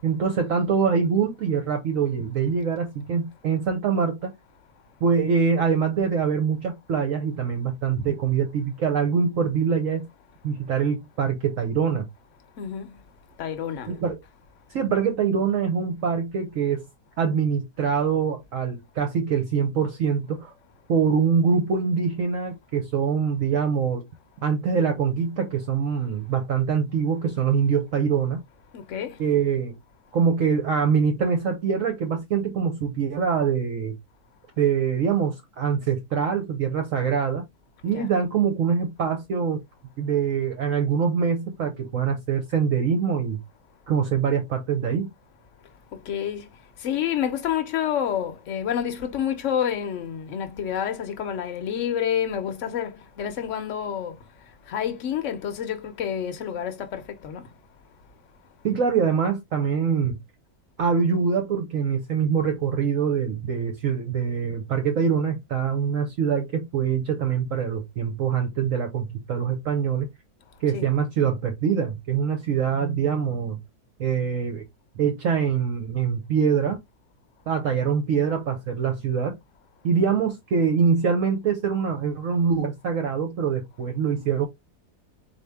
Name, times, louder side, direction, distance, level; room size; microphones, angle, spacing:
voice 1, 0.0-4.3 5.0-10.1 10.4-12.1 13.9-14.2 14.7-16.8 17.2-20.5 20.9-24.1 24.4-28.4 29.2-29.8 30.1-34.0 34.6-37.4 37.8-39.6 40.0-43.4 43.9-45.1 58.6-60.2 60.8-70.1 70.6-73.6 74.0-74.7 75.0-76.8 77.5-79.4 79.8-84.5, right 6 dB, 60° right, 1.0 m, -24 dB
voice 2, 12.6-13.0 13.4-14.0 28.7-29.2 37.8-38.1 45.9-57.5 70.7-70.9, left 9 dB, 55° left, 1.0 m, -29 dB
4.2 x 2.8 x 3.4 m
omnidirectional pair, 1.7 m